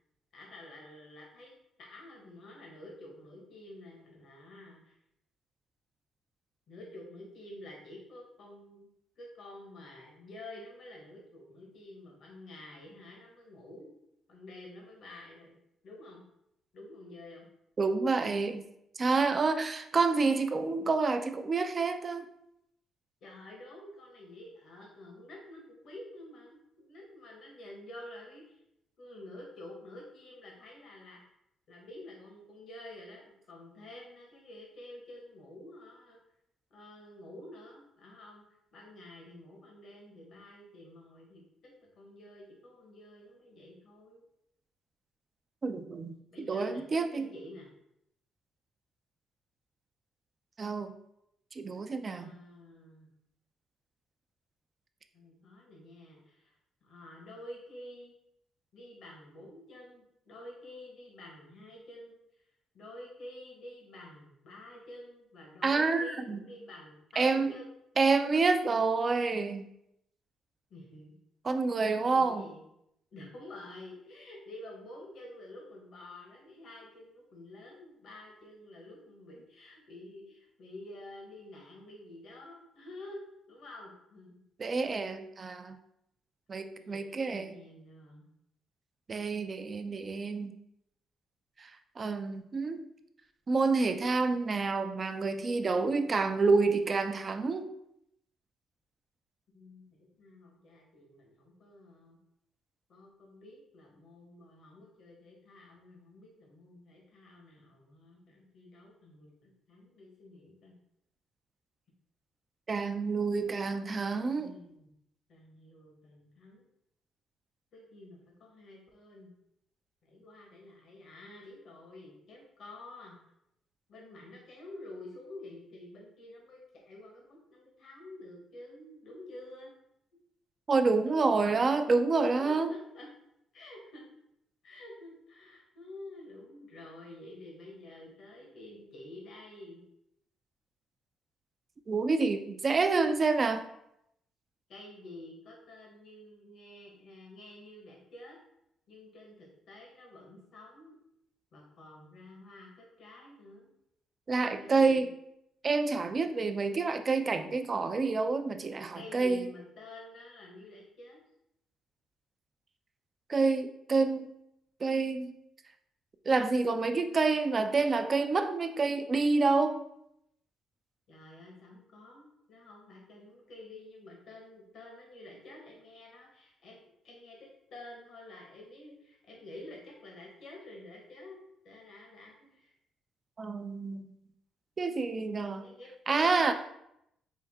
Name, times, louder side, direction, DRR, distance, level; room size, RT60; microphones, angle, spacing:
voice 1, 0.3-1.5 1.8-5.0 6.7-8.9 9.2-13.9 14.3-15.5 15.8-16.2 16.7-17.5 23.2-28.6 29.0-31.2 31.7-36.2 36.7-38.4 38.7-44.2 46.3-47.7 52.0-53.1 55.1-58.1 58.7-62.2 62.7-67.7 70.7-71.1 72.0-72.6 73.1-84.4 86.8-88.3 99.5-102.2 102.9-110.7 114.3-114.9 115.3-116.7 117.7-119.3 120.0-123.2 123.9-129.7 131.0-131.7 132.2-133.1 133.5-134.1 134.6-139.8 144.7-148.4 148.9-151.0 151.5-153.7 154.6-155.0 158.9-161.2 171.1-181.4 181.6-182.7 185.4-186.5, left 1 dB, 65° left, -1 dB, 1.1 m, -49 dB
voice 2, 17.8-18.6 19.0-22.2 45.6-47.3 50.6-50.9 51.6-52.4 65.6-66.4 67.2-67.6 68.0-69.7 71.4-72.4 84.6-85.8 86.5-87.5 89.1-90.5 91.6-92.8 93.5-97.6 112.7-114.5 130.7-132.7 141.9-143.6 154.3-155.1 155.6-159.5 163.3-164.3 164.8-165.3 166.3-169.8 183.4-184.1 184.8-185.7 186.1-186.5, right 4 dB, 40° right, 8 dB, 0.4 m, -28 dB
4.5 x 2.6 x 3.5 m, 0.79 s
cardioid pair, 90°, 0 cm